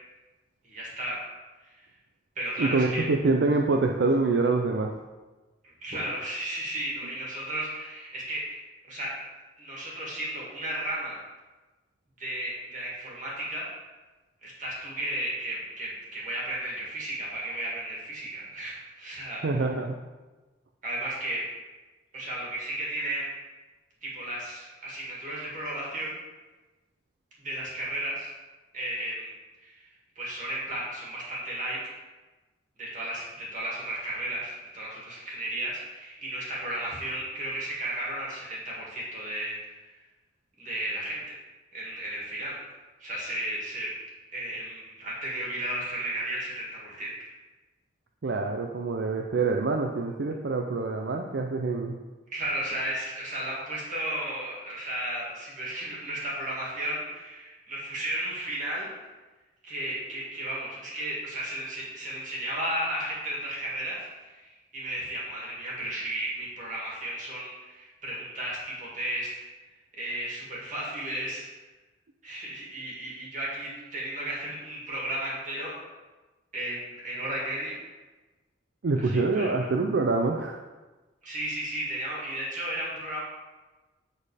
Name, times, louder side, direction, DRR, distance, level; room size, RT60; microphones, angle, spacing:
voice 1, 0.6-1.2 1.6-1.7 2.4-3.1 5.8-8.6 8.9-9.1 9.6-11.2 12.2-13.7 14.4-19.4 20.8-21.4 22.1-23.3 24.0-26.1 27.4-28.3 28.7-29.3 29.6-29.8 30.2-31.8 32.8-39.6 40.6-41.2 41.7-42.6 43.0-43.9 44.3-47.2 52.3-58.9 59.6-69.3 69.9-71.5 72.2-75.8 76.5-77.8 79.0-79.7 81.2-83.2, right 1 dB, 40° right, -5 dB, 2.2 m, -34 dB
voice 2, 2.6-4.9 19.4-20.0 48.2-52.0 78.8-80.6, right 3 dB, 60° right, 2 dB, 0.5 m, -26 dB
7.4 x 4.3 x 4.9 m, 1.2 s
head